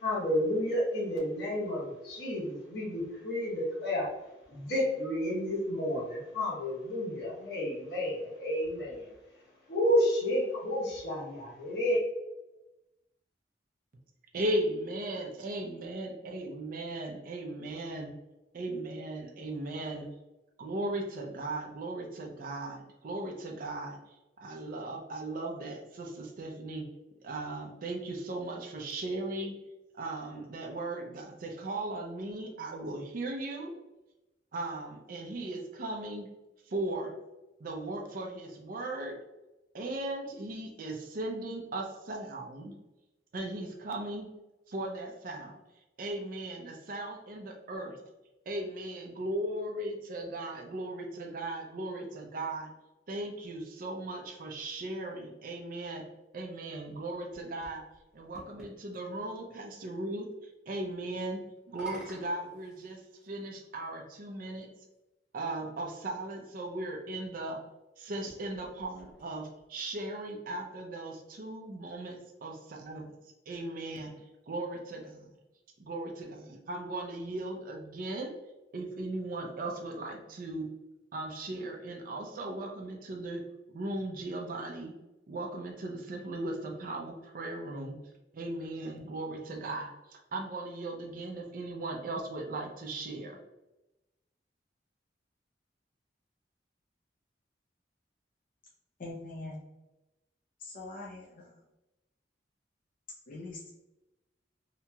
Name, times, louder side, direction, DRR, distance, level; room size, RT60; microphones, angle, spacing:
voice 1, 0.0-4.1 4.5-9.1 9.7-12.0, left 1 dB, 65° left, -5 dB, 0.9 m, -31 dB
voice 2, 14.3-18.1 18.5-20.1 20.6-24.0 24.4-26.9 27.2-29.6 29.9-33.7 34.5-36.3 36.7-37.1 37.6-39.2 39.7-42.8 43.3-44.3 44.7-45.6 46.0-48.0 48.5-52.7 53.1-56.0 56.3-57.8 58.1-60.3 60.7-61.4 61.7-64.7 65.3-67.6 68.0-73.2 73.5-74.1 74.5-75.3 75.8-78.3 78.7-80.7 81.1-83.4 83.7-84.9 85.3-88.0 88.3-93.4, right 2 dB, 50° right, 1 dB, 0.5 m, -37 dB
sound 1, 57.3-58.8 61.6-63.4 64.3-64.4 68.1-69.7, right 1 dB, 5° right, 0.6 m, -53 dB
voice 3, 99.0-99.6 100.6-101.5 103.3-103.7, left 2 dB, 50° left, -3 dB, 0.5 m, -43 dB
2.9 x 2.7 x 2.2 m, 0.99 s
head